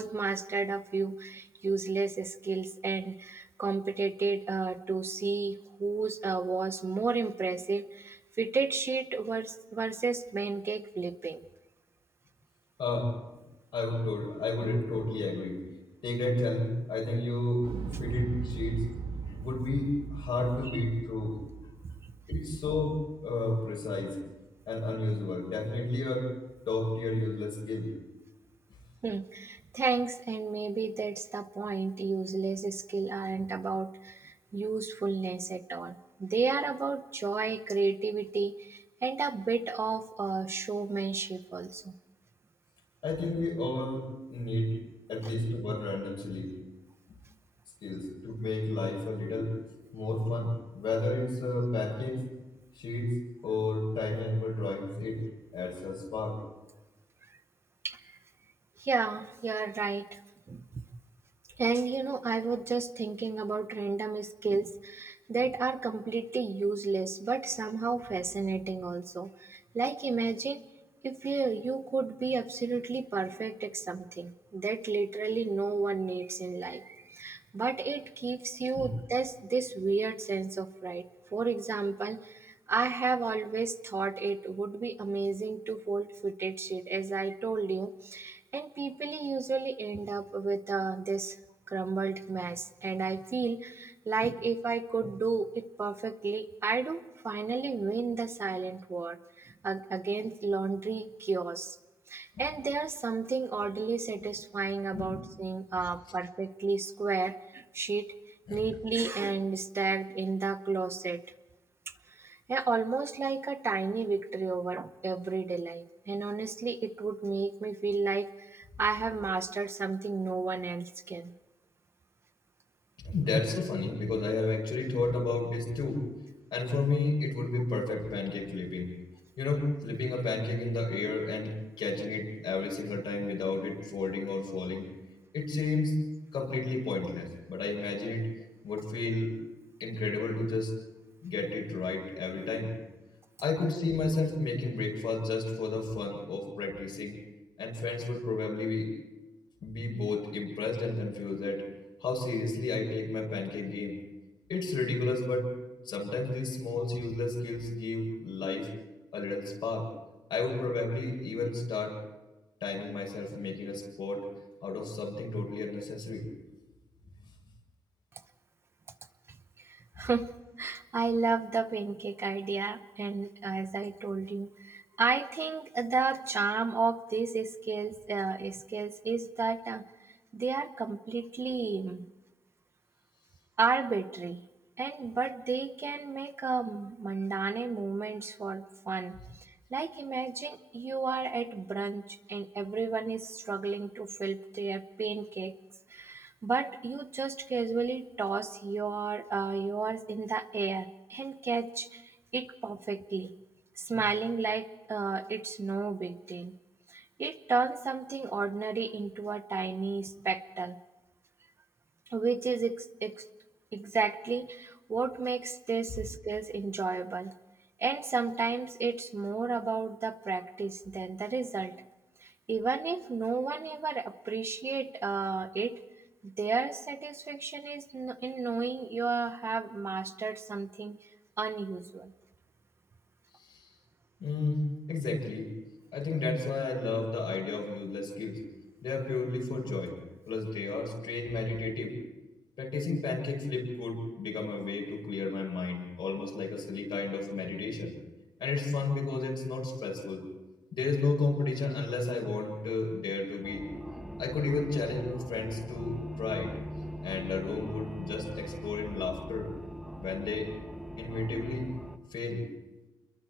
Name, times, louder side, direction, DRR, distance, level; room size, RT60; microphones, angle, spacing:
voice 1, 0.0-11.4 20.6-20.8 29.0-41.9 57.8-58.2 58.8-60.2 60.5-60.8 61.6-70.6 71.0-91.4 91.7-101.8 102.1-111.2 112.1-121.3 169.3-169.4 169.6-170.3 170.6-182.1 183.6-184.4 184.8-195.5 195.9-203.3 203.8-206.5 206.9-210.8 212.1-213.2 213.7-217.3 217.8-221.7 222.2-225.8 226.2-231.1 231.4-232.1, right 4 dB, 35° right, 11 dB, 0.8 m, -32 dB
voice 2, 12.8-13.1 13.7-15.6 16.0-18.8 19.2-21.4 22.3-23.0 23.2-24.2 24.7-26.3 26.7-27.9 43.0-44.8 45.1-46.5 47.8-49.5 49.9-52.2 52.7-53.1 53.4-55.2 55.5-56.4 78.7-78.9 102.3-102.4 104.9-105.1 108.5-108.6 123.0-126.0 126.5-128.9 129.4-134.9 135.3-136.0 136.3-138.3 138.6-139.3 139.8-140.7 141.2-142.7 143.4-147.2 147.6-148.9 149.6-151.6 152.0-154.0 154.5-155.5 155.8-158.7 159.1-159.9 160.3-162.0 162.6-164.3 164.6-166.3 233.3-233.7 234.2-234.6 234.9-235.5 235.9-238.4 238.8-239.9 240.3-242.0 242.6-247.9 248.4-250.3 250.7-253.6 254.2-256.5 257.0-259.5 260.0-260.5 261.0-261.7 262.1-262.5, left 3 dB, 90° left, 0 dB, 7.5 m, -32 dB
Explosion, 17.6-23.7 24.0-24.1, right 5 dB, 90° right, 1.6 m, -39 dB
sound 1, 253.4-262.0, equal, 5° right, 1.3 m, -41 dB
30.0 x 22.5 x 4.7 m, 1.1 s
wide cardioid pair, 175°, 8 cm